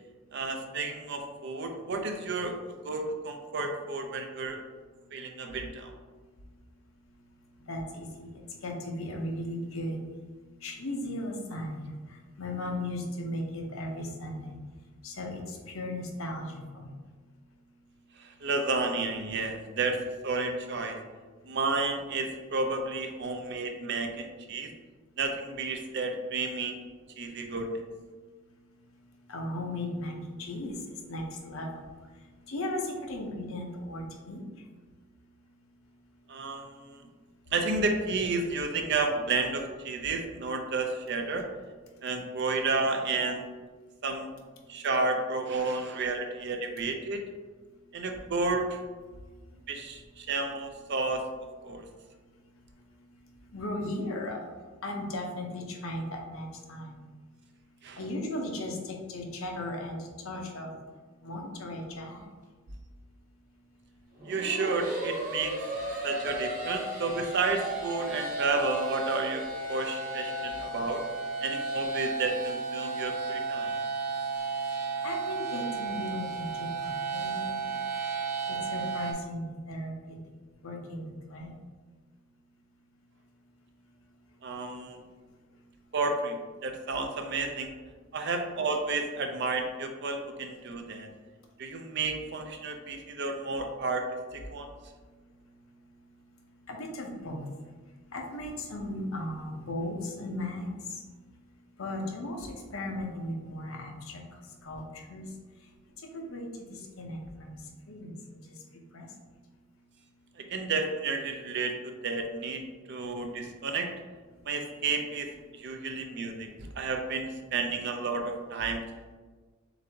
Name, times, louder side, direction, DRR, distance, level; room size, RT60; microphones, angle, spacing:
voice 1, 0.3-2.6 2.8-4.6 5.1-5.9 18.2-21.0 21.4-24.7 25.2-26.8 27.2-27.8 36.3-37.0 37.5-41.5 42.0-43.4 44.0-44.3 44.7-47.2 47.9-48.8 49.7-51.3 51.6-51.9 57.8-58.0 64.2-69.4 69.7-71.0 71.4-73.7 84.4-85.0 85.9-87.7 88.1-91.1 91.6-94.7 110.4-113.9 114.5-118.9, right 3 dB, 55° right, 4 dB, 0.6 m, -31 dB
voice 2, 7.7-8.3 8.6-10.0 10.6-11.9 12.4-14.6 15.0-16.9 29.3-30.8 31.1-31.8 32.5-34.4 53.5-54.4 54.8-57.0 58.0-60.0 60.2-60.7 61.2-62.2 75.0-77.9 78.5-80.2 80.6-81.5 96.7-97.4 98.1-100.7 101.8-104.2 104.6-105.3 106.1-107.6 107.9-108.4 108.9-109.1, left 1 dB, 80° left, 1 dB, 0.8 m, -36 dB
sound 1, 64.2-79.1, right 3 dB, 40° right, 1.1 m, -34 dB
6.8 x 2.6 x 2.8 m, 1.4 s
head